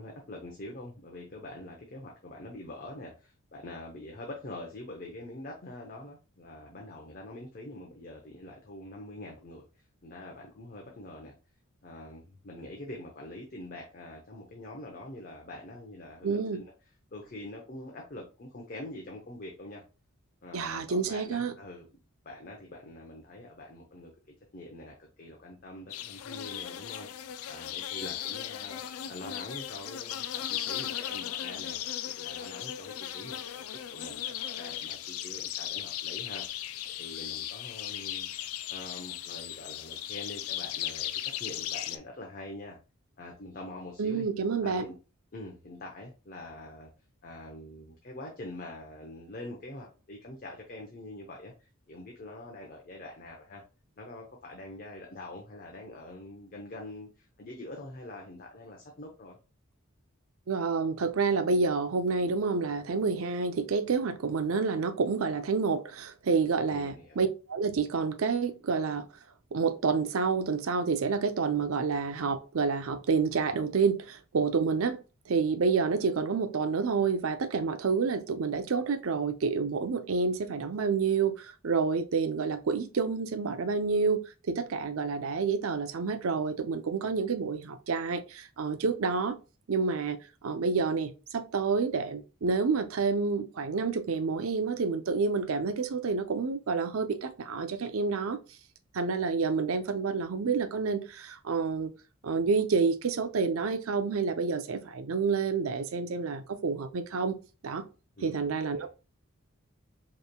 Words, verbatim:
Hơi áp lực một xíu, đúng hông? Bởi vì cơ bản là cái kế hoạch của bạn nó bị vỡ nè, bạn, à, bị hơi bất ngờ xíu bởi vì cái miếng đất, a, đó đó là ban đầu người ta nói miễn phí nhưng mà bây giờ tự nhiên lại thu năm mươi ngàn một người, thành ra là bạn cũng hơi bất ngờ nè. À, mình nghĩ cái việc mà quản lý tiền bạc, à, trong một cái nhóm nào đó như là bạn á, như là hướng dẫn Ừm, viên á, đôi khi nó cũng áp lực, cũng không kém gì trong công việc đâu nha. Ờ, yeah, chính còn xác bạn á á. ừ, bạn á thì bạn, à mình thấy ở bạn một con người cực kỳ trách nhiệm nè, cực kỳ là quan tâm tới cái thanh thiếu niên nè, đúng hông? À, đôi khi là cũng, a, à, lo lắng cho cái chi phí mà các em bỏ ra nè, đặc biệt là lo lắng cho cái chi phí học tập tiếp của mình nè, và mà chi tiêu làm sao cho nó hợp lý ha. Thì mình có, ưm, ờ, một lời, gọi là, lời khen đi cho bạn là cái trách nhiệm của bạn này rất là hay nha. À, mình tò mò một xíu đi, Ừm, cảm ơn à, bạn. hiện ừm, hiện tại á là, à, cái quá trình mà lên một kế hoạch đi cắm trại cho các em thiếu nhi như vậy á, thì hông biết nó đang ở giai đoạn nào rồi ha? Nó có có phải đang giai đoạn đầu hông hay là đang ở gần gần giữa giữa thôi hay là hiện tại đang là sắp nút rồi? Ờ, thực ra là bây giờ hôm nay, đúng hông? Là tháng mười hai thì cái kế hoạch của mình á là nó cũng, gọi là, tháng một, thì, gọi Ừm, là, mình bây hiểu. giờ là chỉ còn cái, gọi là, một tuần sau, tuần sau thì sẽ là cái tuần mà, gọi là, họp, gọi là, họp tiền trại đầu tiên của tụi mình á. Thì bây giờ nó chỉ còn có một tuần nữa thôi và tất cả mọi thứ là tụi mình đã chốt hết rồi, kiểu, mỗi một em sẽ phải đóng bao nhiêu, rồi tiền, gọi là, quỹ chung sẽ bỏ ra bao nhiêu, thì tất cả, gọi là, đã giấy tờ là xong hết rồi. Tụi mình cũng có những cái buổi họp trại, ờ, trước đó. Nhưng mà, ờ, bây giờ nè, sắp tới để nếu mà thêm khoảng năm chục ngàn mỗi em á, thì mình tự nhiên mình cảm thấy cái số tiền nó cũng, gọi là, hơi bị đắt đỏ cho các em đó. Thành ra là giờ mình đang phân vân là hông biết là có nên, ờ, ờ, duy trì cái số tiền đó hay không, hay là bây giờ sẽ phải nâng lên để xem xem là có phù hợp hay không. Đó, thì Ừm, thành ra mình là nó hiểu.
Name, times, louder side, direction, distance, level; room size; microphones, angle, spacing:
voice 1, 0.0-9.6 10.0-11.3 11.8-16.7 17.1-19.8 20.4-21.9 22.2-24.1 24.5-28.8 29.1-36.7 37.0-41.1 41.4-42.8 43.2-44.3 44.6-45.0 45.3-46.9 47.2-53.6 54.0-59.4 66.7-67.2 108.2-108.9, left 1 dB, 40° left, 0.8 m, -45 dB
voice 2, 16.2-16.6 20.5-21.5 44.0-44.9 60.5-69.1 69.5-89.3 89.7-98.4 98.9-101.9 102.2-107.4 107.6-107.8 108.2-108.9, right 5 dB, 75° right, 0.5 m, -29 dB
sound 1, 25.9-42.0, left 11 dB, 85° left, 0.4 m, -37 dB
5.4 x 3.1 x 2.2 m
head